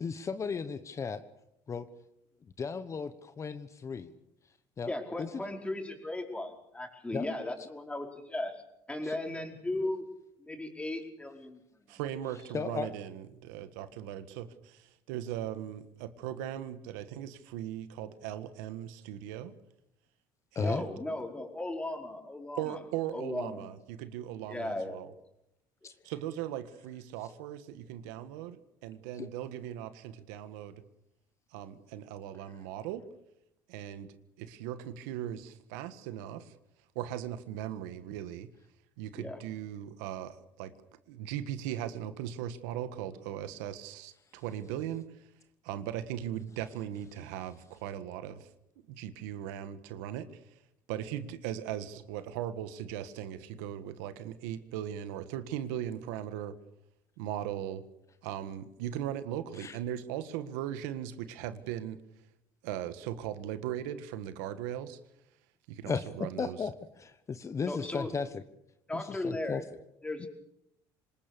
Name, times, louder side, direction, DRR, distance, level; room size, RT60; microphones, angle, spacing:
voice 1, 0.0-1.2 1.7-1.9 2.6-4.1 4.8-5.5 7.1-7.3 7.6-7.7 9.0-9.1 12.5-12.9 20.5-20.8 25.8-25.9 29.2-29.3 59.6-59.8 65.9-66.1 66.4-68.4 68.9-69.6 70.2-70.3, left 5 dB, 30° left, 11 dB, 1.3 m, -35 dB
voice 2, 4.9-8.5 8.9-10.0 10.4-11.6 20.6-22.8 23.1-23.6 24.5-25.1 39.1-39.4 67.7-68.1 68.9-69.6 70.0-70.3, left 2 dB, 10° left, 3 dB, 5.1 m, -36 dB
voice 3, 11.9-19.5 20.5-20.9 22.6-25.1 26.0-30.8 31.5-33.0 33.7-36.5 36.9-38.5 39.0-40.7 41.1-45.3 45.6-48.5 48.9-50.3 50.9-56.6 57.2-57.8 58.2-62.0 62.6-65.0 65.7-66.6, right 11 dB, 90° right, 12 dB, 1.6 m, -38 dB
26.0 x 20.0 x 6.9 m, 0.81 s
supercardioid pair, 95°, 9 cm